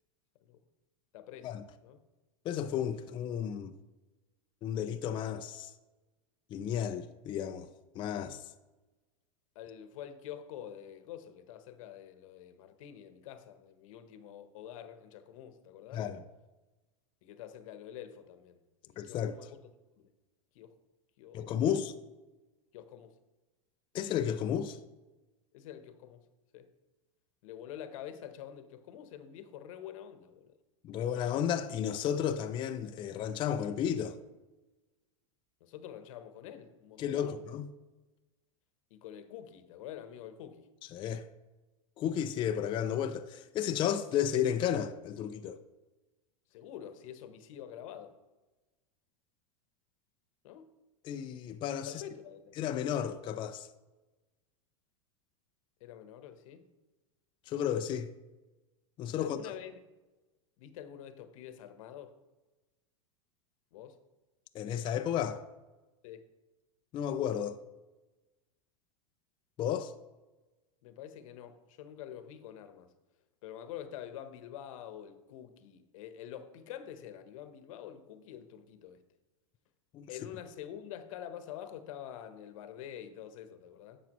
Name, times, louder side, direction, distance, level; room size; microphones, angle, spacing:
voice 1, 1.1-1.6 1.8-2.0 9.5-16.1 17.2-19.6 20.0-20.1 20.5-20.7 21.2-21.8 22.7-23.2 25.5-26.2 26.5-26.7 27.4-30.6 35.6-37.5 38.9-40.7 46.5-48.2 50.4-50.7 51.8-52.6 55.8-56.7 59.2-59.7 60.6-62.2 63.7-64.0 66.0-66.3 70.8-72.9 73.4-79.0 80.1-84.0, left 10 dB, 65° left, 0.9 m, -47 dB
voice 2, 2.5-3.7 4.6-5.7 6.5-7.7 7.9-8.4 15.9-16.2 19.0-19.4 21.3-21.9 23.9-24.8 30.8-34.2 37.0-37.7 40.9-41.3 42.0-45.6 51.0-51.9 52.6-53.7 57.5-58.1 59.0-59.4 64.5-65.4 66.9-67.6 69.6-69.9 79.9-80.1, left 9 dB, 30° left, 0.4 m, -33 dB
10.5 x 7.2 x 3.0 m
supercardioid pair, 135°, 18 cm